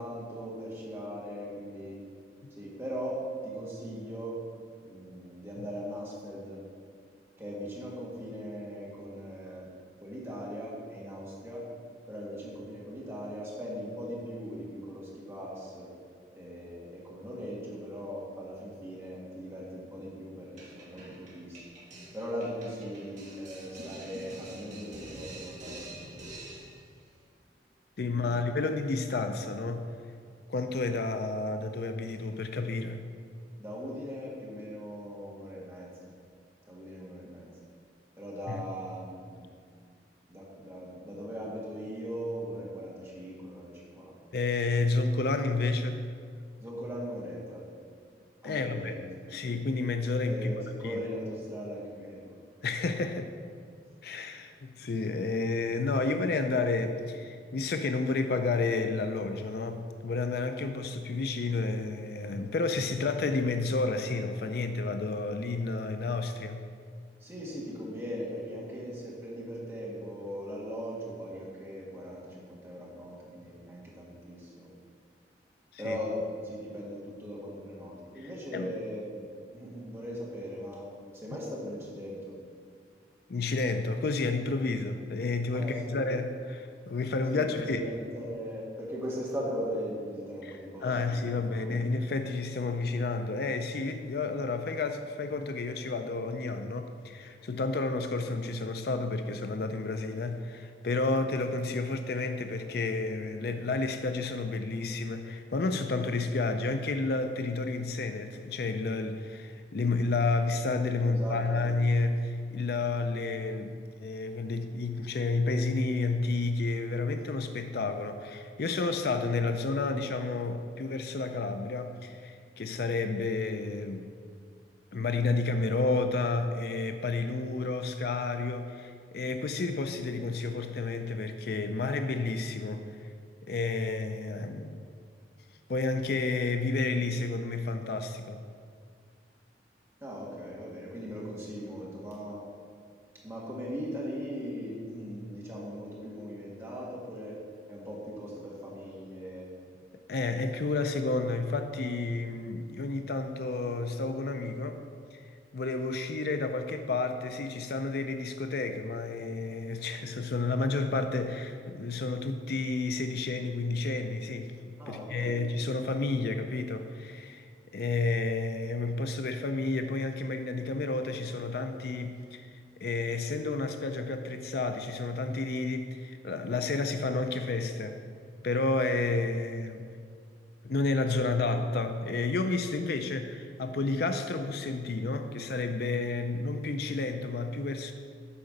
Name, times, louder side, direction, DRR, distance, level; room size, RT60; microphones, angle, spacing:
voice 1, 0.0-2.0 2.6-4.4 4.8-6.6 7.4-9.7 10.0-11.7 12.1-15.9 16.3-21.6 22.1-26.3 28.0-28.4 33.6-35.9 36.7-37.5 38.2-39.5 40.3-44.2 46.6-47.6 48.4-49.4 50.3-52.4 67.2-74.7 75.8-80.9 81.1-82.3 85.5-86.0 87.3-91.8 111.1-111.6 140.0-142.4 143.2-147.4 147.7-149.5 164.8-165.4, equal, 15° right, -5 dB, 1.8 m, -39 dB
sound 1, 20.6-26.9, right 1 dB, 45° right, 2.0 m, -46 dB
voice 2, 28.0-29.9 30.5-33.0 38.5-38.6 44.3-46.1 48.4-48.9 49.3-50.5 50.8-51.0 52.6-53.3 54.0-66.6 75.7-76.0 78.2-78.7 83.3-87.8 90.4-90.6 90.8-124.0 124.9-133.1 133.5-134.9 135.7-138.4 150.1-154.8 155.1-155.3 155.5-172.5 172.8-178.0 178.4-179.9 180.6-187.9, left 3 dB, 60° left, 8 dB, 0.4 m, -31 dB
8.5 x 4.8 x 6.5 m, 2.1 s
head